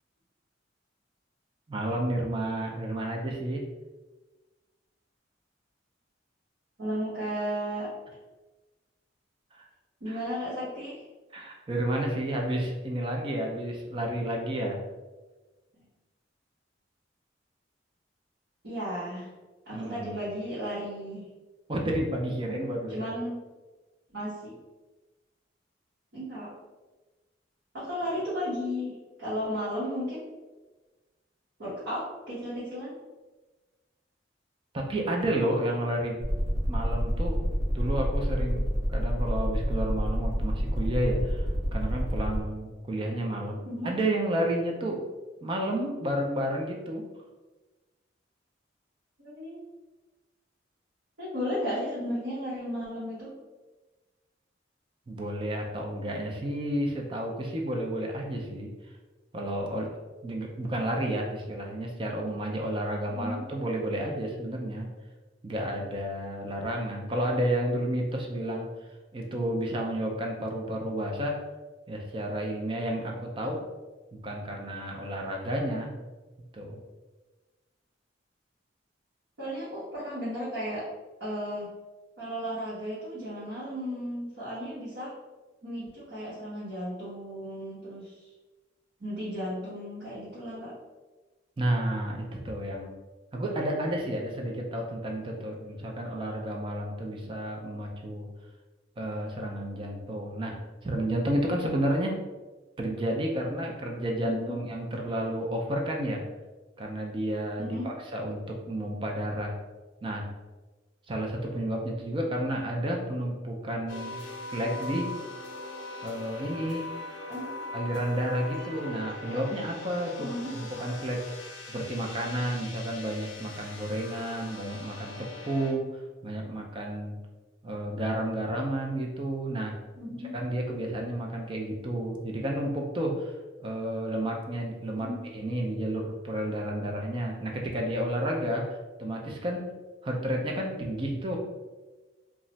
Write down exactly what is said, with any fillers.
Malam di rumah di rumah aja sih. Dari mana sih? Habis ini lagi ya, habis lari lagi ya. Hmm. Oh tadi pagi kirain baru lewat. Tapi ada loh yang lari malam tuh. Dulu aku sering kadang kalau habis keluar malam waktu masih kuliah ya. Karena kan pulang kuliahnya malam. Ada yang larinya tuh malam bareng-bareng gitu. Boleh atau enggaknya sih, setauku sih boleh-boleh aja sih. Kalau ol- di- bukan lari ya istilahnya secara umum aja olahraga malam tuh boleh-boleh aja sebenarnya. Nggak ada larangan. Kalau ada yang dulu mitos bilang itu bisa menyebabkan paru-paru basah, ya secara ilmiah yang aku tahu bukan karena olahraganya itu. Nah, itu tuh yang aku ada ada sih ada sedikit tahu tentang itu tuh. Misalkan olahraga malam tuh bisa memacu eh, serangan jantung. Nah, serangan jantung itu kan sebenarnya terjadi karena kerja jantung yang terlalu over kan ya, karena dia dipaksa untuk memompa darah. Nah, salah satu penyebabnya itu juga karena ada penumpukan flek di eh, ini aliran darah gitu. Nah, penyebabnya apa itu penumpukan flek? Seperti makanan, misalkan banyak makan gorengan, banyak makan tepung, banyak makan eh, garam-garaman gitu. Nah, misalkan dia kebiasaannya makan kayak gitu, jadi kan numpuk tuh eh, lemaknya, lemak di ini di jalur peredaran darahnya. Nah, ketika dia olahraga, otomatis kan heart rate-nya kan tinggi tuh.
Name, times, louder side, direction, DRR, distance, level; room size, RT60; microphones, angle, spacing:
voice 1, 1.7-3.7 9.5-9.7 10.1-10.2 11.3-14.8 19.7-20.2 21.7-23.1 34.7-36.2 36.7-37.4 37.7-45.0 45.4-47.0 55.1-58.7 59.3-59.9 60.2-64.9 65.4-68.7 69.1-71.4 71.9-73.6 74.1-75.9 76.5-76.8 91.6-92.9 93.3-98.3 99.0-102.2 102.8-106.2 106.8-109.6 110.0-110.3 111.1-114.2 114.5-115.1 116.0-116.9 117.7-121.2 121.6-125.9 126.2-127.2 127.6-129.8 130.3-133.4 133.6-139.6 140.0-141.4, right 1 dB, 25° right, 1 dB, 0.4 m, -31 dB
voice 2, 6.8-7.9 10.0-11.0 18.6-19.3 19.6-21.2 22.9-23.4 24.1-24.5 26.1-26.5 27.7-30.2 31.6-32.9 43.6-43.9 49.2-49.6 51.2-53.3 63.1-63.4 79.4-80.8 81.2-81.7 82.2-85.1 85.6-88.3 89.0-90.7 104.2-104.5 107.6-107.9 117.3-117.7 120.2-120.5 130.0-130.3 135.0-135.2, equal, 70° right, -11 dB, 1.0 m, -34 dB
sound 1, 36.2-42.4, equal, ahead, 0.9 m, -30 dB
sound 2, 113.9-125.7, left 2 dB, 75° left, 0.6 m, -41 dB
2.4 x 2.0 x 3.8 m, 1.2 s
head